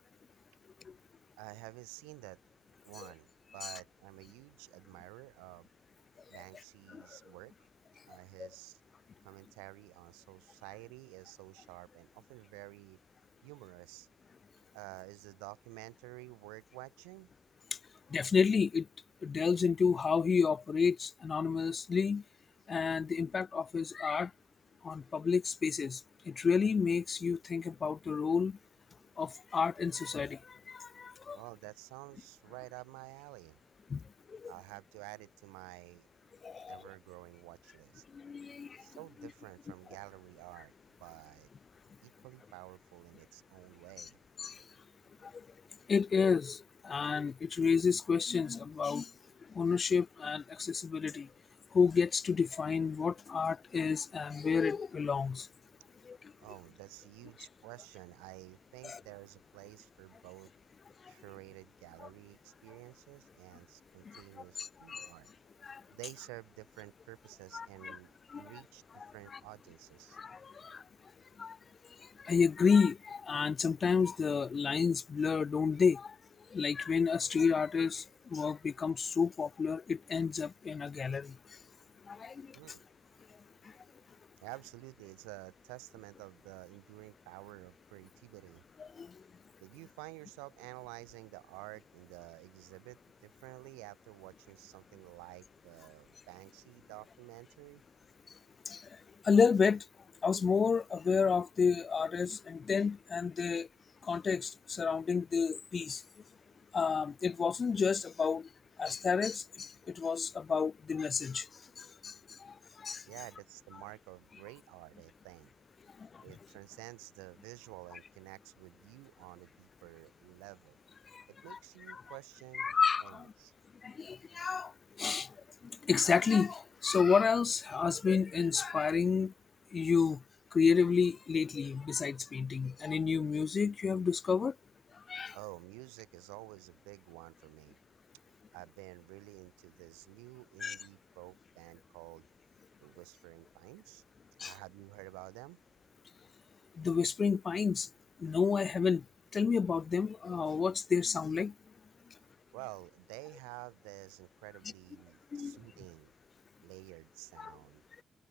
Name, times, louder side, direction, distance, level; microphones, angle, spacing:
voice 1, 1.4-2.4 2.8-3.3 3.5-5.7 6.3-7.5 8.1-8.8 9.2-13.0 13.4-14.1 14.7-17.3 31.3-33.6 34.5-36.1 36.7-38.0 38.8-41.5 42.0-44.2 56.4-60.5 61.1-65.3 65.9-70.2 82.5-82.8 84.4-88.6 89.6-97.8 113.1-115.5 116.2-120.8 121.3-122.8 123.0-123.5 135.3-137.8 138.5-142.3 142.8-144.0 144.4-145.6 152.2-152.3 152.5-156.1 156.6-157.8, right 40 dB or more, 90° right, 4.3 m, -51 dB
voice 2, 18.1-18.9 19.2-22.2 22.7-24.3 24.8-26.0 26.3-28.6 29.2-31.4 33.9-34.0 34.3-34.5 36.4-36.8 38.1-38.8 44.4-44.5 45.2-45.3 45.9-49.1 49.5-51.3 51.7-55.5 56.1-56.2 58.8-59.0 64.1-64.2 64.6-65.1 65.6-65.8 67.5-68.0 68.3-68.5 70.1-70.8 71.4-71.6 72.2-76.1 76.5-81.4 82.1-82.5 88.8-89.1 98.7-98.8 99.2-99.8 100.2-103.7 104.0-106.0 106.7-108.5 108.8-111.5 111.8-112.1 112.4-113.0 116.0-116.1 121.1-121.2 121.5-121.6 121.9-122.0 122.6-123.3 123.8-124.7 125.0-125.3 125.6-129.3 129.7-130.2 130.5-134.5 135.1-135.3 140.6-140.8 144.4-144.5 146.8-147.9 148.2-149.0 149.3-151.5 155.3-155.6 157.4-157.5, left 5 dB, 50° left, 2.2 m, -30 dB
hypercardioid pair, 45°, 0 cm